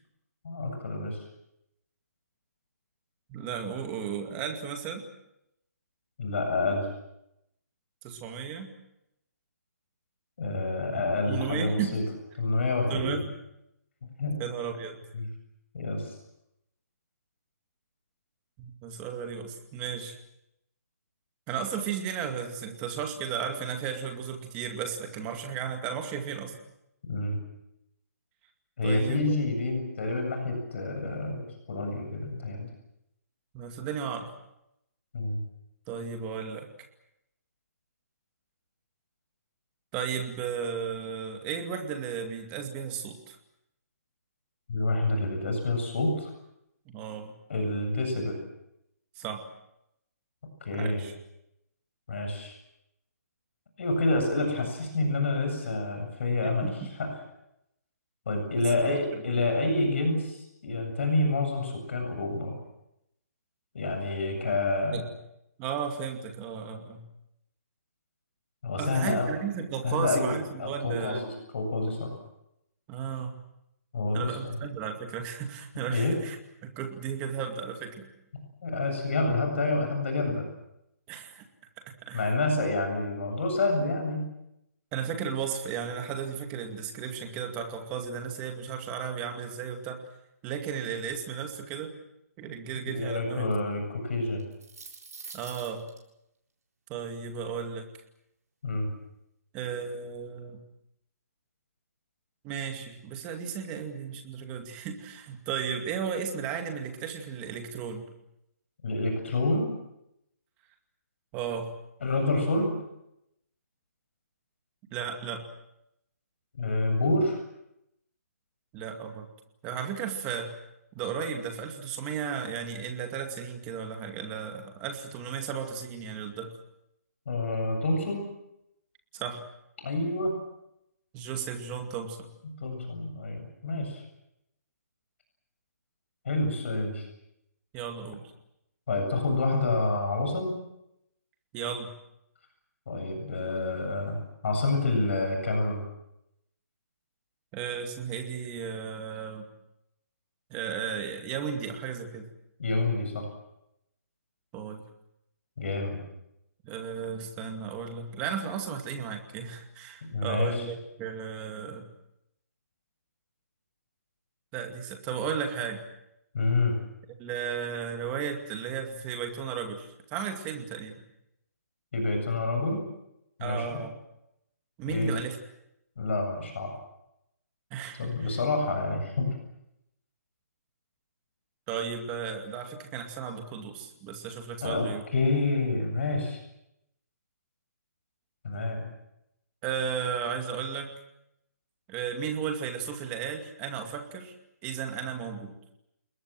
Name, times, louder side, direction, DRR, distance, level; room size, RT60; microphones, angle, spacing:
voice 1, 0.4-1.2 6.2-6.9 10.4-12.0 12.4-13.2 14.2-14.4 15.1-15.3 15.7-16.2 27.1-27.4 28.8-32.7 35.1-35.4 44.7-46.3 47.5-48.4 50.6-51.0 52.1-52.5 53.8-56.7 57.0-57.1 58.3-62.5 63.7-65.1 68.6-69.3 69.8-72.1 73.9-74.6 75.9-76.2 78.6-80.4 82.1-84.3 92.9-94.5 98.6-98.9 108.8-109.7 112.0-112.8 116.6-117.4 127.3-128.2 129.8-130.4 132.4-134.0 136.2-137.0 138.9-140.5 142.9-145.8 152.6-153.3 155.6-156.0 160.1-160.5 166.3-166.8 171.9-172.8 173.4-173.8 174.9-175.1 176.0-176.7 178.0-179.3 184.6-184.9 185.1-186.4 188.4-188.8, left 2 dB, 45° left, 4 dB, 7.8 m, -28 dB
voice 2, 3.3-5.0 8.0-8.7 10.9-12.0 12.9-13.3 14.4-15.0 18.6-20.2 21.5-26.5 28.8-29.4 33.5-34.3 35.9-36.7 39.9-43.4 46.9-47.3 49.2-49.4 50.7-51.1 56.4-56.9 58.6-59.2 64.9-65.1 65.6-67.1 68.8-71.2 72.9-73.4 74.1-78.1 81.1-81.4 82.0-82.3 84.9-90.0 90.4-91.9 92.4-93.5 95.3-95.9 96.9-97.9 99.5-100.6 102.4-108.1 111.3-111.7 114.9-115.4 118.7-119.3 119.6-120.5 120.9-126.5 129.1-129.4 131.1-132.3 137.7-138.3 141.5-141.9 147.5-149.5 150.5-152.3 154.5-154.8 156.6-161.9 164.5-165.8 167.2-171.0 173.4-173.9 174.8-175.4 177.7-178.4 181.7-185.0 189.6-191.0 191.9-194.4 194.6-195.5, right 7 dB, 15° right, 5 dB, 2.2 m, -34 dB
sound 1, 94.4-96.0, right 4 dB, 65° right, 7.9 m, -45 dB
29.0 x 20.5 x 7.7 m, 0.82 s
hypercardioid pair, 175°, 9 cm